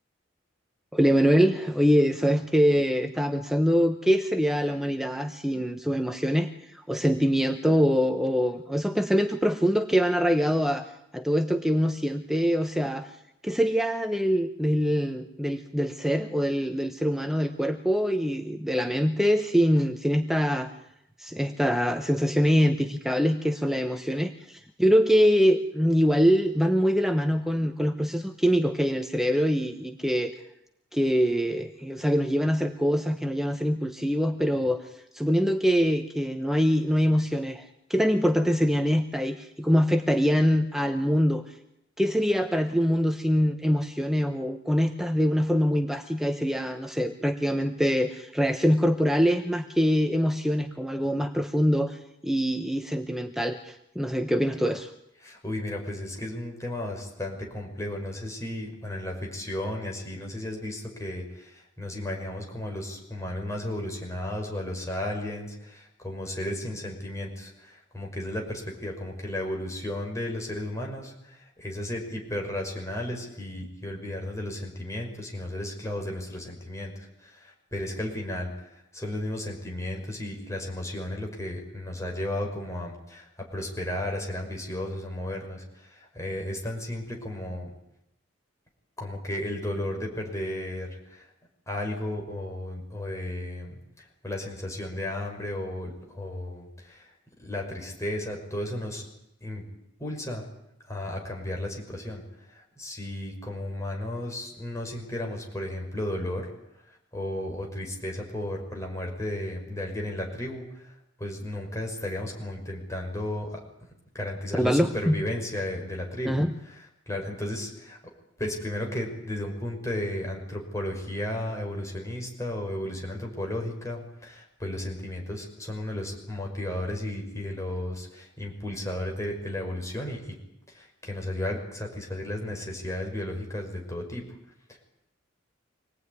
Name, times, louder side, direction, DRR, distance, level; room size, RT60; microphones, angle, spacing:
voice 1, 0.9-10.8 11.1-13.2 13.4-20.7 21.2-30.3 30.9-41.5 42.0-54.9 114.5-115.2 116.2-116.5, equal, ahead, 6 dB, 0.9 m, -24 dB
voice 2, 55.2-87.7 89.0-91.3 91.7-97.1 97.4-99.0 99.4-99.6 100.0-100.4 100.9-102.2 102.5-106.5 106.9-110.9 111.2-113.6 114.1-116.4 117.1-118.0 118.4-130.3 130.7-134.2, left 1 dB, 15° left, 1 dB, 5.8 m, -34 dB
25.5 x 18.5 x 9.6 m, 0.81 s
head